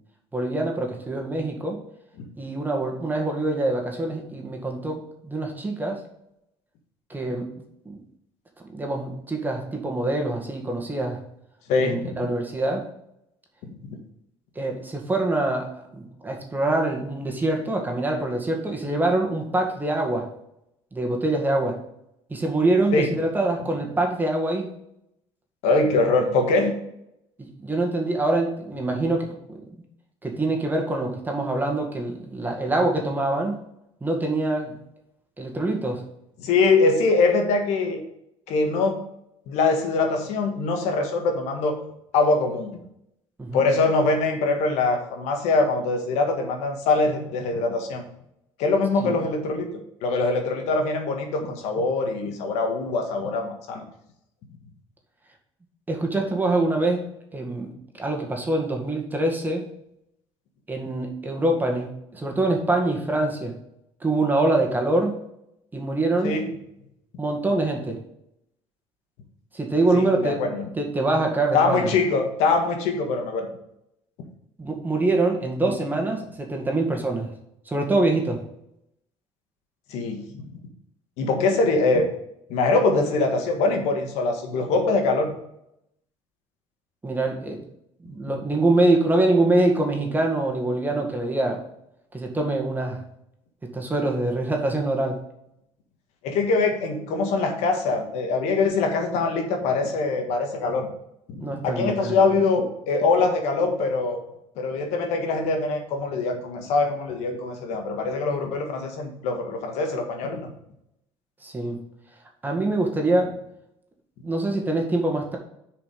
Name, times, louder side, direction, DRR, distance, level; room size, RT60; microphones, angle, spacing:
voice 1, 0.3-1.8 2.4-6.0 7.1-7.5 7.9-8.0 8.7-11.2 11.8-12.9 14.6-15.7 15.9-20.3 20.9-21.8 22.3-24.7 27.4-29.6 30.2-33.6 34.0-34.8 35.4-36.0 43.4-43.7 49.0-49.1 55.9-57.1 57.3-57.7 58.0-59.7 60.7-63.5 64.0-65.2 65.7-66.4 67.2-68.0 69.5-70.4 70.8-71.9 74.6-77.3 77.7-78.4 87.0-87.6 88.0-91.6 92.1-93.0 93.6-95.2 101.4-102.2 111.4-111.8 112.4-113.3 114.2-115.4, right 2 dB, 15° right, 2 dB, 1.8 m, -24 dB
voice 2, 11.7-12.1 13.9-14.0 22.9-23.1 25.6-26.8 36.4-38.0 38.5-39.0 39.5-41.8 42.1-42.8 43.5-48.0 48.6-53.8 66.2-66.5 69.9-70.7 71.5-73.5 79.9-80.5 81.2-82.0 82.5-85.3 96.2-100.9 101.4-104.2 104.6-110.5, left 3 dB, 80° left, 4 dB, 1.6 m, -23 dB
6.8 x 5.1 x 5.2 m, 0.79 s
cardioid pair, 105°, 11 cm